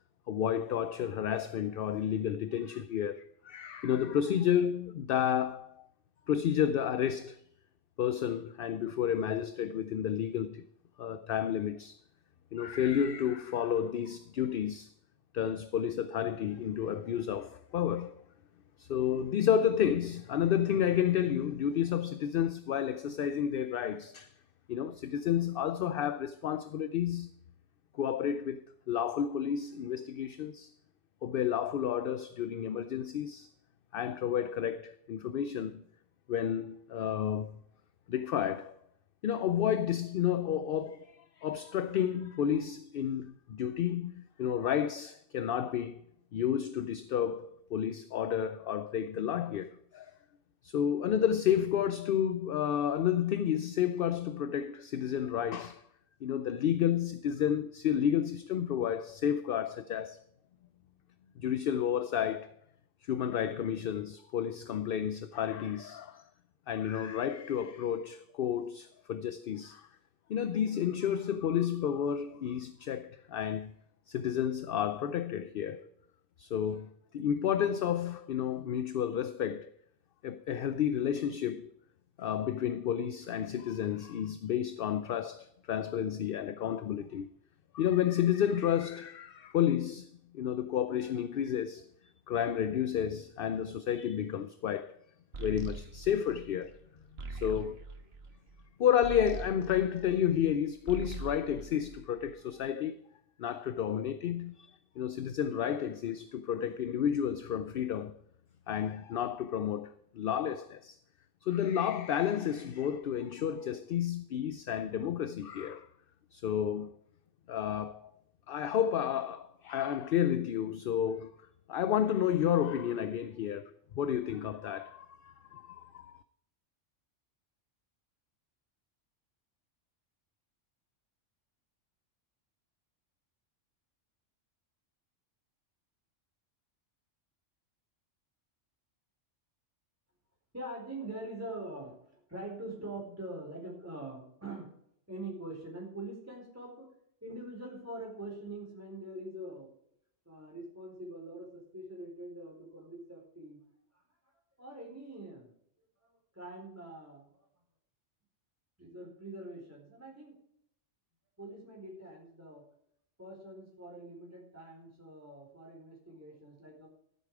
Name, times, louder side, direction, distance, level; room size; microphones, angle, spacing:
voice 1, 0.3-5.9 6.3-7.4 8.0-10.6 11.0-12.0 12.5-14.9 15.3-18.2 18.8-24.3 24.7-27.3 27.9-28.6 28.9-30.7 31.2-33.5 33.9-35.8 36.3-37.6 38.1-38.8 39.2-46.0 46.3-50.1 50.6-55.8 56.2-60.2 61.4-62.6 63.0-66.2 66.7-69.9 70.3-73.7 74.1-75.9 76.4-79.7 80.2-81.7 82.2-87.3 87.7-91.9 92.3-95.0 95.4-96.8 97.3-97.9 98.8-103.0 103.4-108.2 108.7-111.0 111.4-115.9 116.3-116.9 117.5-118.1 118.5-121.3 121.7-126.2, left 9 dB, 60° left, 0.7 m, -31 dB
sound 1, 95.3-100.5 100.8-102.5, right 3 dB, 55° right, 1.5 m, -43 dB
voice 2, 140.5-144.7 145.1-146.9 147.2-149.7 150.2-153.6 154.6-155.5 156.0-157.5 158.8-160.3 161.4-162.6 163.2-166.9, right 1 dB, 10° right, 4.4 m, -44 dB
13.5 x 8.2 x 4.8 m
omnidirectional pair, 1.3 m